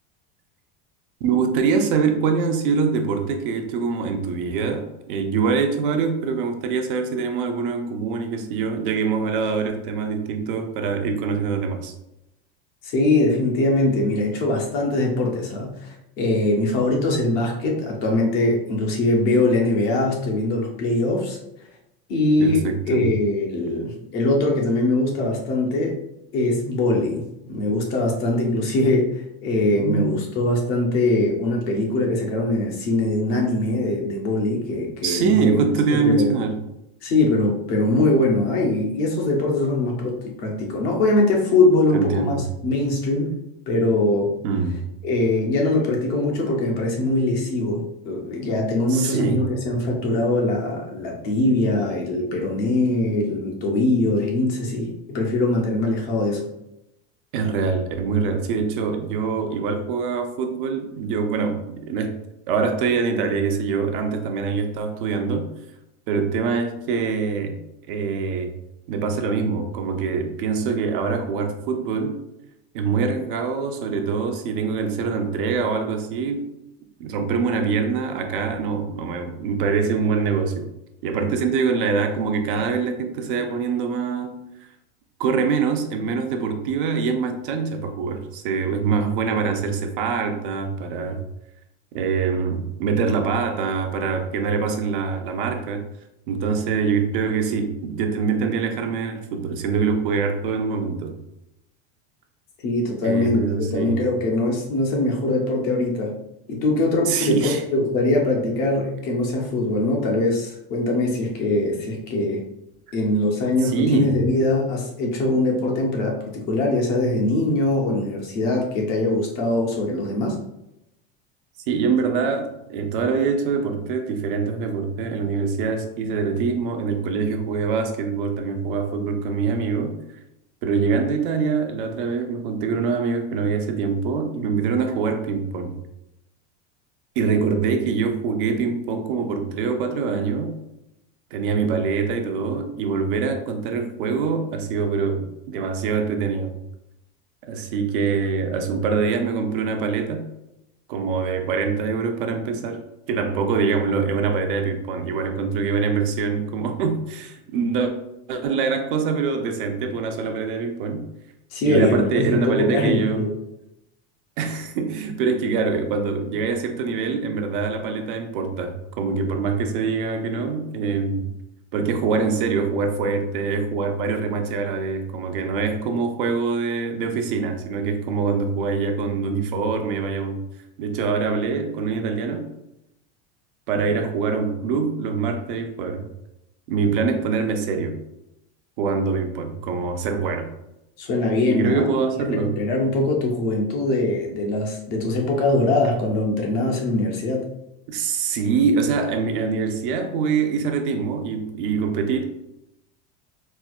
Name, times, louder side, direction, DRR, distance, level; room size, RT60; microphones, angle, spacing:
voice 1, 1.2-11.9 22.4-23.1 29.7-30.1 35.0-36.6 41.9-42.5 44.4-44.8 48.9-49.4 57.3-62.2 62.5-65.5 66.1-67.6 67.9-68.5 68.9-72.2 72.7-76.5 77.0-80.7 81.0-84.5 85.2-91.2 91.9-95.8 96.3-101.2 103.0-104.0 107.1-107.6 113.6-114.2 121.7-130.0 130.6-135.8 137.2-140.6 141.3-146.6 147.5-150.3 150.9-152.8 153.1-157.9 158.3-161.0 161.7-163.3 164.4-171.3 171.7-180.4 180.8-182.5 183.7-186.1 186.7-188.0 188.8-190.5 191.5-192.6 197.9-202.2, right 5 dB, 55° right, 5 dB, 0.5 m, -24 dB
voice 2, 12.8-21.4 22.1-26.0 26.3-35.6 35.9-36.3 37.0-43.3 43.7-44.3 45.0-56.5 102.6-106.1 106.5-112.4 112.9-120.4 161.5-163.3 191.0-191.9 192.2-197.4, left 2 dB, 30° left, 0 dB, 0.5 m, -22 dB
4.3 x 2.2 x 2.3 m, 0.84 s
supercardioid pair, 175°, 33 cm